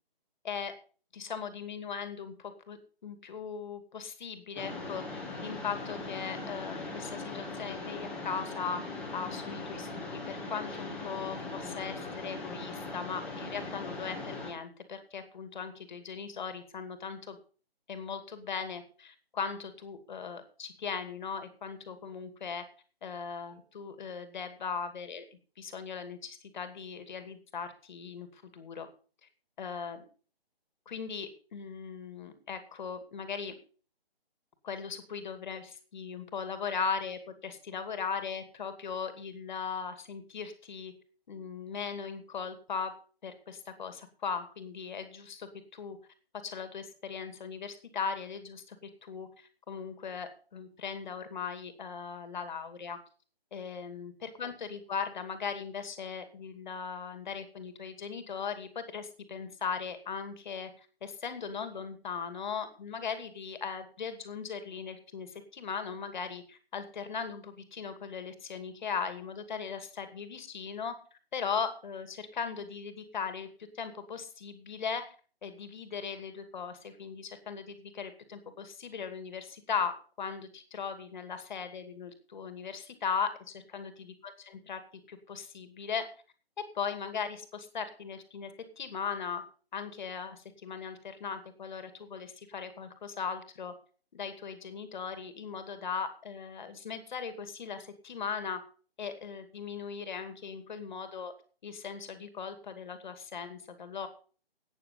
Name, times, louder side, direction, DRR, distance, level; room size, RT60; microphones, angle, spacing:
voice 1, 1.1-8.8 9.1-17.4 17.9-22.6 23.0-25.2 25.6-28.9 29.6-30.0 30.9-33.5 34.6-40.9 41.3-42.9 43.2-46.0 46.4-53.0 53.5-60.7 61.0-73.5 73.7-75.0 75.4-83.9 84.2-84.8 85.1-86.0 86.7-88.5 88.8-89.4 89.7-93.7 94.1-98.6 99.0-101.3 101.6-104.1, left 6 dB, 50° left, 9 dB, 2.5 m, -38 dB
Mechanisms, 4.6-14.5, left 3 dB, 5° left, 2.4 m, -40 dB
12.0 x 9.4 x 5.5 m, 0.39 s
figure-of-eight pair, 150°, 30 cm